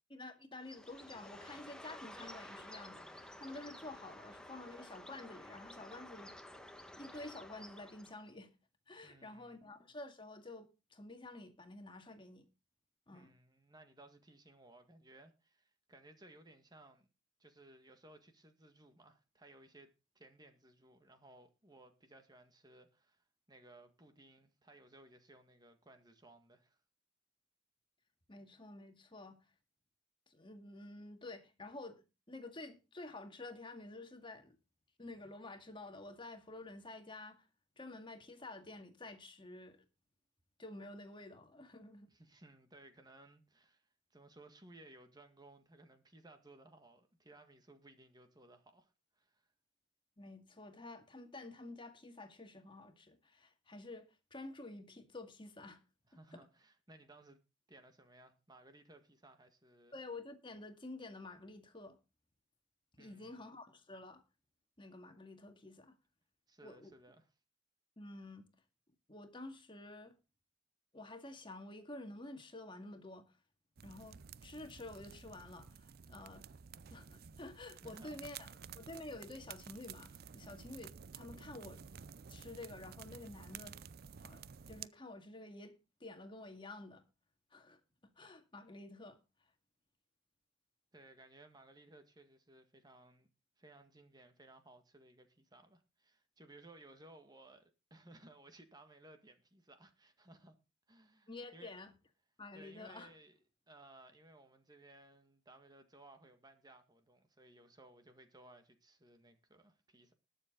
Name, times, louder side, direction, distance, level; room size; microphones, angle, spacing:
voice 1, 0.1-6.4 7.0-8.5 8.9-12.5 13.1-13.3 28.3-29.4 30.3-34.6 35.0-37.4 37.8-39.8 40.6-42.1 50.2-55.8 56.3-56.4 59.9-62.0 63.0-64.2 64.8-65.9 66.6-66.9 68.0-68.4 69.1-70.2 70.9-73.3 73.8-76.4 76.9-81.8 82.3-83.9 84.2-84.4 84.7-85.7 86.0-87.0 87.5-87.8 88.2-89.2 101.3-101.9 102.4-103.1, left 2 dB, 25° left, 2.0 m, -50 dB
Bird, 0.6-8.3, left 1 dB, 5° left, 1.4 m, -53 dB
voice 2, 9.0-9.7 13.1-17.1 17.4-26.8 42.1-49.5 56.1-57.4 57.7-60.0 63.0-63.4 66.5-67.3 77.8-78.3 90.9-93.3 93.6-100.6 100.9-101.8 102.5-103.4 103.7-110.1, right 2 dB, 20° right, 1.7 m, -60 dB
sound 1, 73.8-84.9, right 7 dB, 55° right, 0.5 m, -53 dB
20.5 x 7.1 x 3.8 m
head